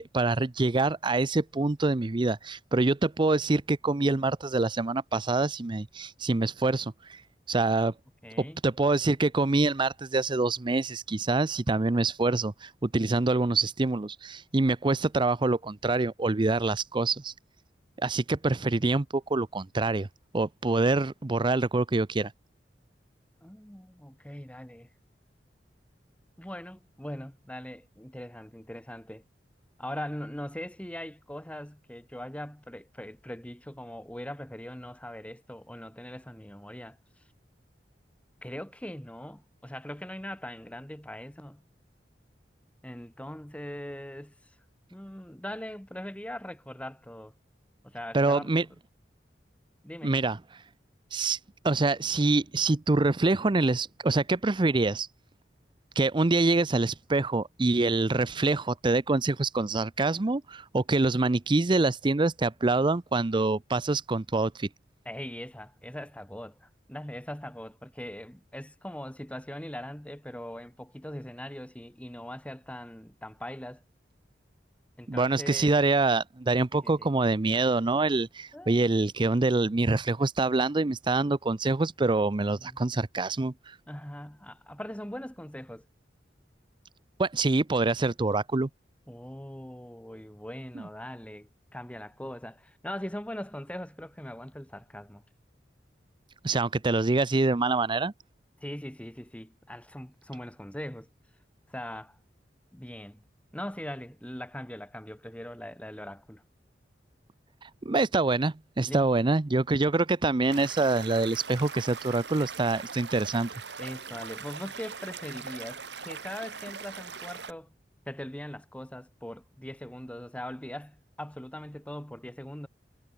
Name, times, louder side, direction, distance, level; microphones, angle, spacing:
voice 1, 0.0-7.2 7.5-7.9 8.4-17.3 18.0-20.1 20.3-22.3 48.1-48.6 50.0-50.4 51.1-51.4 51.6-55.1 56.0-64.7 75.1-83.7 87.2-88.7 90.7-90.8 96.4-98.1 107.8-113.5, right 3 dB, 25° right, 0.6 m, -25 dB
voice 2, 8.2-8.6 23.4-24.9 26.4-29.2 29.8-37.0 38.4-41.6 42.8-44.5 44.9-47.3 47.8-48.5 49.8-50.2 65.1-73.8 75.0-75.8 76.7-77.1 78.5-78.8 82.5-82.8 83.9-85.8 89.1-95.2 98.6-101.1 101.7-102.2 102.7-103.2 103.5-106.4 108.9-109.2 113.8-117.7 118.1-122.7, left 1 dB, 10° left, 1.7 m, -41 dB
Stream / Liquid, 110.5-117.5, right 5 dB, 70° right, 3.2 m, -41 dB
head